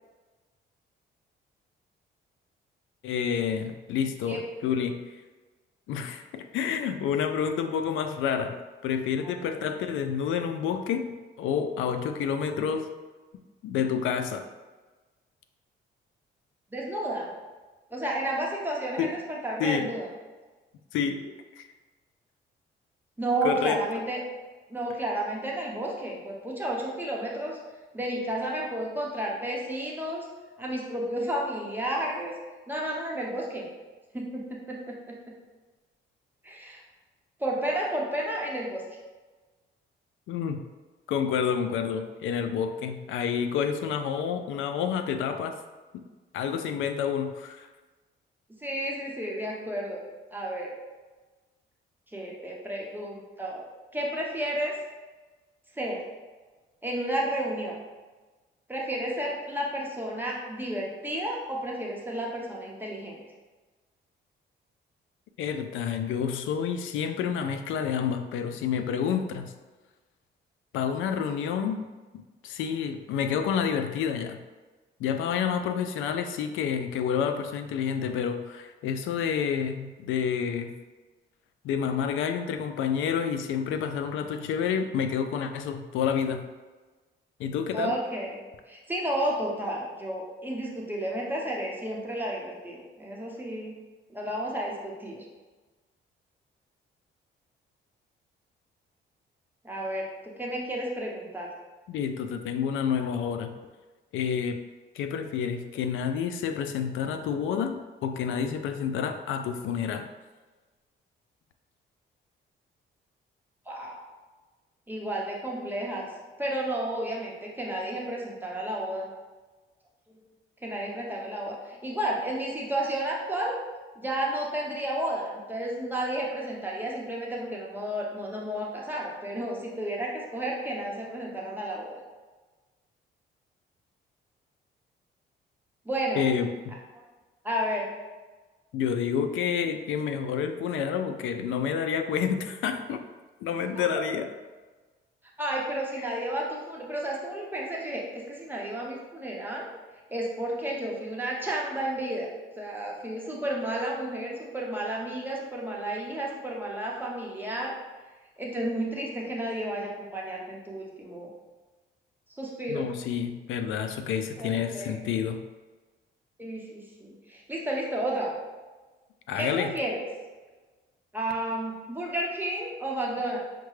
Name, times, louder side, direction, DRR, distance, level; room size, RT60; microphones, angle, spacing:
voice 1, 3.0-5.0 5.9-8.6 8.8-11.1 11.4-12.9 13.6-14.5 19.0-19.1 19.6-19.9 20.9-21.6 23.4-23.8 40.3-40.6 41.1-45.5 46.3-47.7 65.4-69.5 70.7-71.8 72.1-74.4 75.0-80.7 81.6-86.4 87.4-88.0 101.9-103.5 104.1-104.6 104.9-110.1 136.2-136.5 138.7-143.0 143.4-144.3 162.7-165.4 169.3-169.7, left 7 dB, 85° left, 8 dB, 0.4 m, -29 dB
voice 2, 9.2-9.6 16.7-17.3 17.9-20.1 23.2-24.2 24.7-27.6 27.9-30.3 30.6-32.3 32.7-33.7 34.1-35.2 36.4-36.8 37.4-38.8 48.6-50.0 50.3-50.7 52.1-53.6 53.9-54.7 55.8-56.0 56.8-57.8 58.7-63.2 87.7-93.8 94.1-95.2 99.6-101.5 113.7-114.0 114.9-116.1 116.4-119.1 120.1-120.2 120.6-123.6 124.0-132.0 135.9-136.2 137.4-137.9 143.8-144.0 145.4-149.7 150.1-152.3 152.6-157.7 158.4-161.3 162.4-162.9 164.4-165.2 166.4-168.3 169.4-170.1 171.1-173.4, right 1 dB, 10° right, -3 dB, 0.8 m, -32 dB
5.8 x 2.2 x 3.1 m, 1.3 s
cardioid pair, 90°, 20 cm